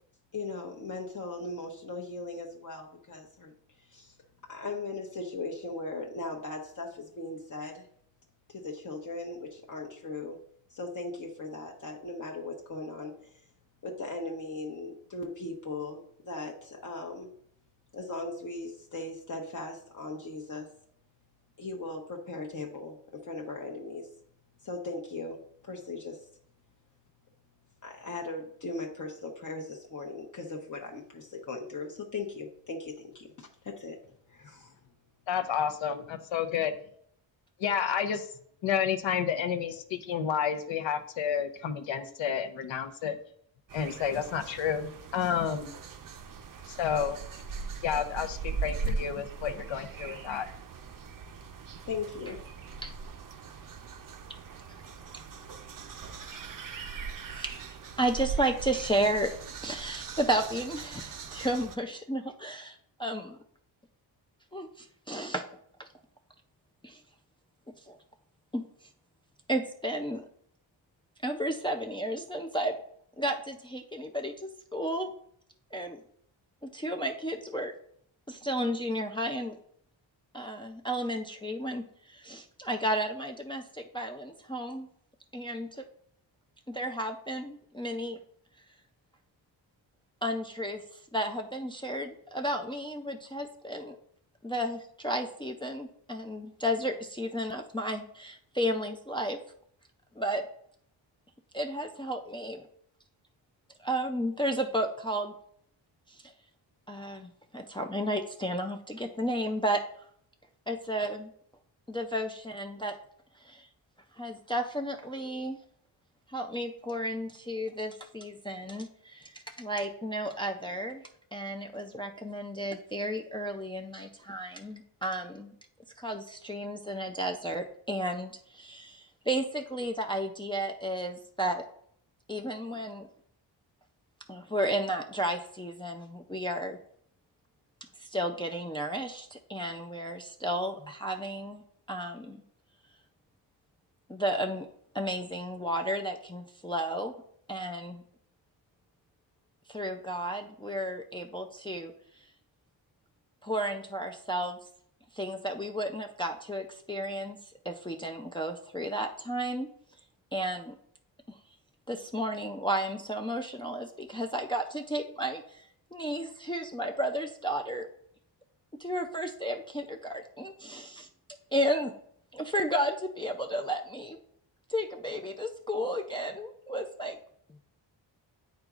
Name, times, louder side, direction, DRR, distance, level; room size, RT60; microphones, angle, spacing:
voice 1, 0.3-3.5 3.9-4.1 4.5-7.9 8.5-10.4 10.7-13.3 13.8-17.3 17.9-20.7 21.6-24.1 24.6-26.2 27.8-34.0 34.3-34.7 51.9-52.4, left 3 dB, 40° left, 0 dB, 0.7 m, -38 dB
voice 2, 35.3-36.7 37.6-38.3 38.6-43.2 43.7-45.7 46.7-47.2 47.8-50.5, left 8 dB, 75° left, 9 dB, 0.7 m, -30 dB
sound 1, 43.7-61.8, right 5 dB, 45° right, 0.5 m, -40 dB
voice 3, 57.3-59.3 59.6-63.4 64.5-65.4 65.8-65.9 66.8-67.0 67.9-68.0 68.5-68.7 69.5-70.2 71.2-72.8 73.2-75.1 75.7-76.0 76.6-77.7 78.3-79.6 80.3-84.9 85.3-85.7 86.7-88.2 90.2-90.8 91.1-94.0 94.4-99.4 100.2-100.5 101.5-102.6 103.8-105.3 106.1-106.3 106.9-109.8 110.7-111.3 111.9-112.9 113.4-113.7 114.1-115.6 116.3-121.0 121.3-125.5 126.0-131.6 132.3-133.1 134.3-136.8 138.0-141.6 141.9-142.4 144.1-144.7 144.9-147.1 147.5-148.0 149.7-151.9 153.4-154.6 155.1-157.4 157.7-159.7 160.3-160.8 161.3-161.4 161.9-165.7 165.9-167.9 168.8-171.1 171.5-171.9 172.3-174.2 174.7-177.2 177.5-177.6, equal, 10° left, 3 dB, 0.3 m, -33 dB
10.5 x 3.9 x 2.4 m, 0.66 s
wide cardioid pair, 125°, 46 cm